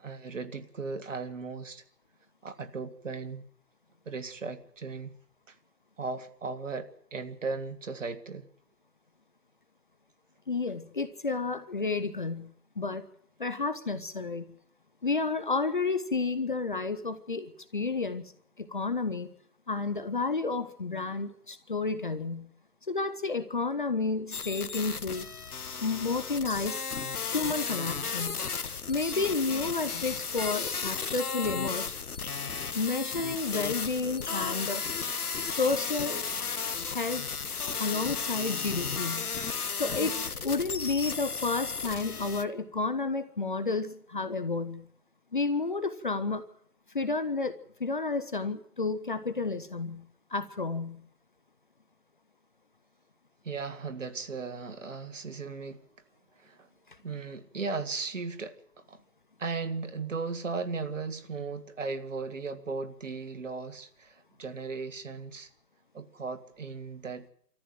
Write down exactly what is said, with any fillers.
uh, radical, almost uh, utopian restructuring of our entire society. Yes, it's uh, radical, but perhaps necessary. We are already seeing the rise of the experience economy and the value of brand storytelling. So that's the economy starting to modernize human connection. Maybe new metrics for success will emerge, measuring well-being and social health alongside G D P. So it wouldn't be the first time our economic models have evolved. We moved from feudal- feudalism to capitalism, after all. Yeah, that's a, a seismic mm, yeah, shift. And those are never smooth. I worry about the lost generations caught in that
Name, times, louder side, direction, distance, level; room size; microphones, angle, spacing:
voice 1, 0.0-1.8 2.4-3.4 4.0-5.2 5.5-5.6 6.0-8.4 53.4-55.8 56.4-56.7 57.0-58.6 58.9-59.0 59.4-65.5 65.9-67.3, right 4 dB, 50° right, 1.7 m, -37 dB
voice 2, 10.5-13.0 13.4-14.5 15.0-18.3 18.6-19.3 19.7-22.5 22.9-25.3 25.8-26.8 27.2-28.4 28.9-31.9 32.7-34.8 35.4-36.2 36.9-37.3 37.8-39.3 39.7-44.9 45.3-46.5 46.9-50.1 50.3-51.0, left 3 dB, 30° left, 0.9 m, -31 dB
sound 1, 24.3-42.4, left 5 dB, 70° left, 1.5 m, -34 dB
25.0 x 14.0 x 7.7 m
figure-of-eight pair, 165°, 47 cm